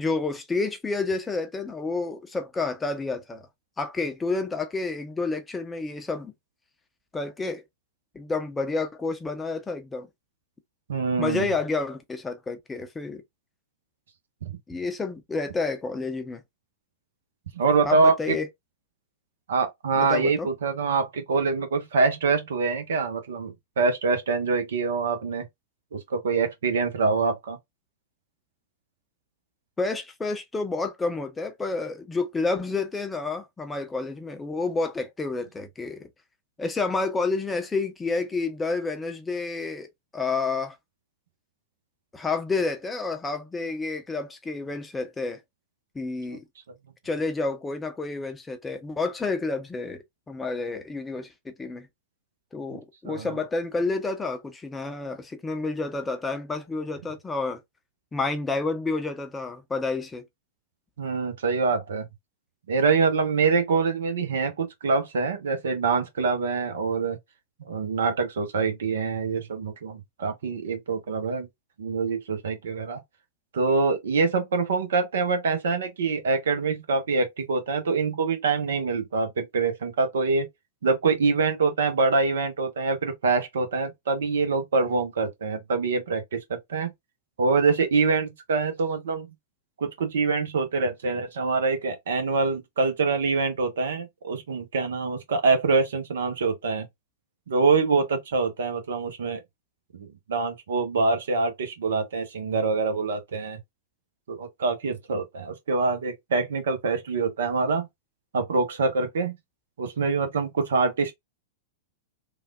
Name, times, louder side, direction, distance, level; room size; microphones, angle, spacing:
voice 1, 0.0-3.5 3.8-6.3 7.1-7.6 8.1-10.1 11.2-13.2 14.7-16.4 17.8-18.5 20.0-20.5 29.8-36.1 36.6-40.8 42.1-45.4 45.9-46.4 47.0-50.0 50.3-51.9 52.5-57.6 58.1-60.2, left 3 dB, 10° left, 0.6 m, -29 dB
voice 2, 10.9-11.5 14.4-14.6 17.5-18.4 19.5-25.5 25.9-27.6 52.7-52.8 53.0-53.3 61.0-62.1 62.7-67.2 67.7-71.5 71.8-73.0 73.5-80.5 80.8-86.9 87.4-89.3 89.8-96.9 97.5-99.4 99.9-103.6 104.3-107.9 108.3-109.4 109.8-111.2, right 4 dB, 65° right, 0.9 m, -25 dB
3.4 x 2.4 x 2.3 m
figure-of-eight pair, 100°, 0 cm